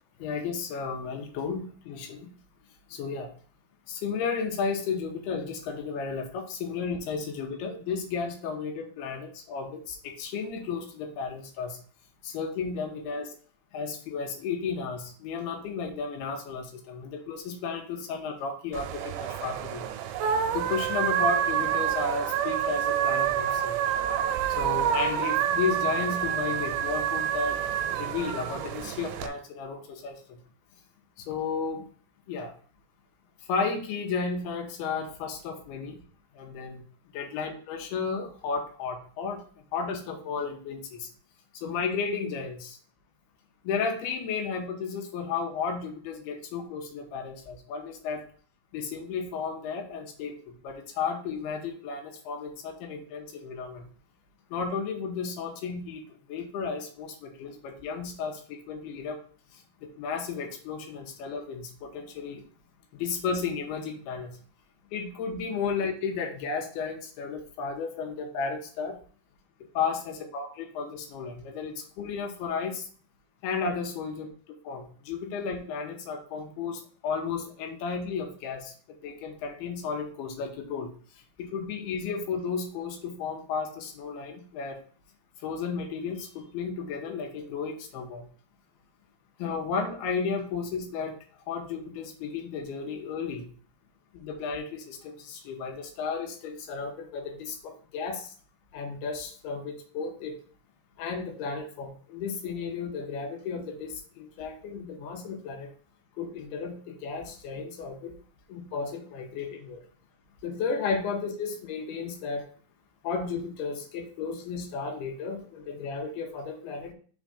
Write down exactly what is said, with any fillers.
Yeah, I guess uh, well told initially. So yeah, similar in size to Jupiter. I'll just continue where I left off. Similar in size to Jupiter, this gas-dominated planet's orbits extremely close to the parent stars. Circling them, it has as few as eighteen hours. We have nothing like them in our solar system. And the closest planet to the Sun are rocky orbiting much farther away. The question about what Jupiters are as big as the planet itself. So, and if these giants do migrate, what would that reveal about the history of planets in our own society? So, yeah, five key giant facts are first of many, and then deadline pressure, hot, hot, hot, and hottest of all in twin seas. So, migrating giants. There are three main hypotheses for how hot Jupiters get so close to the parent stars. One is that they simply form there and stay put, but it's hard to imagine planets form in such an intense environment. Not only would the scorching heat vaporize most materials, but young stars frequently erupt with massive explosion and stellar winds, potentially dispersing emerging planets. It could be more likely that gas giants develop farther from their parent star, pass has a boundary called the snow line, whether it's cool enough for ice and other soldiers to form. Jupiter-like planets are composed almost entirely of gas, but they can contain solid cores, like you told. It would be easier for those cores to form past the snow line, where frozen materials could cling together like a glowing snowball. Now, one idea poses that hot Jupiters begin their journey early in the planetary system's history, while the star is still surrounded by the disk of gas and dust from which both it and the planet form. In this scenario, the gravity of the disk interacting with the mass of the planet could interrupt the gas giant's orbit and cause it migrating inward. The third hypothesis maintains that hot Jupiters get close to the star later when the gravity of other planets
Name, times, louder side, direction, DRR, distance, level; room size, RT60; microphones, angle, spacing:
voice 1, 0.2-2.3 2.9-3.3 3.9-11.8 12.2-13.3 13.7-19.9 20.5-23.9 24.5-27.6 28.0-30.4 31.2-31.8 32.3-32.5 33.5-36.0 36.4-36.8 37.1-39.4 39.7-41.1 41.5-42.8 43.6-48.2 48.7-53.9 54.5-59.2 59.5-62.4 62.9-64.4 64.9-69.0 69.7-72.9 73.4-74.3 74.6-78.7 79.0-80.9 81.4-84.8 85.4-88.3 89.4-91.2 91.5-93.5 94.1-98.3 98.7-100.3 101.0-105.7 106.2-108.2 108.5-109.8 110.4-112.5 113.0-116.9, left 5 dB, 75° left, 3 dB, 2.8 m, -33 dB
sound 1, 18.7-29.3, right 9 dB, 85° right, 2.9 m, -28 dB
6.2 x 4.0 x 4.9 m, 0.43 s
omnidirectional pair, 5.0 m